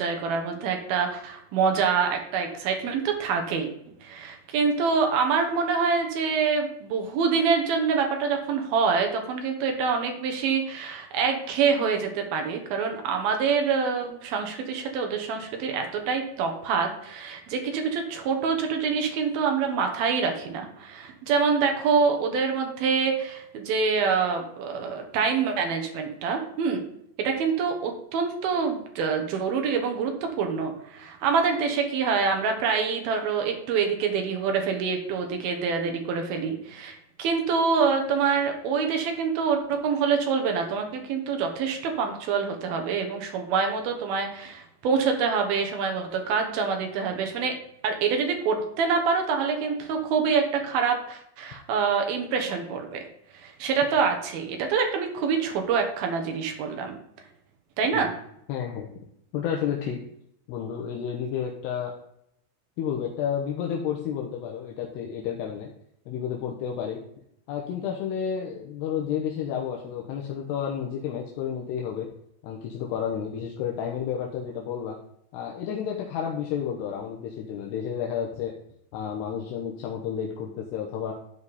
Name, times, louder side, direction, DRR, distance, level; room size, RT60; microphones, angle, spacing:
voice 1, 0.0-3.7 4.0-26.8 27.2-47.6 47.8-53.1 53.3-57.0 57.8-58.1, right 5 dB, 70° right, 4 dB, 2.4 m, -26 dB
voice 2, 58.5-58.9 59.3-60.0 60.5-61.9 62.8-65.7 66.1-67.0 67.5-72.1 72.4-75.0 75.3-78.5 78.9-81.1, left 8 dB, 75° left, 0 dB, 2.6 m, -31 dB
12.5 x 5.2 x 4.1 m, 0.73 s
omnidirectional pair, 5.8 m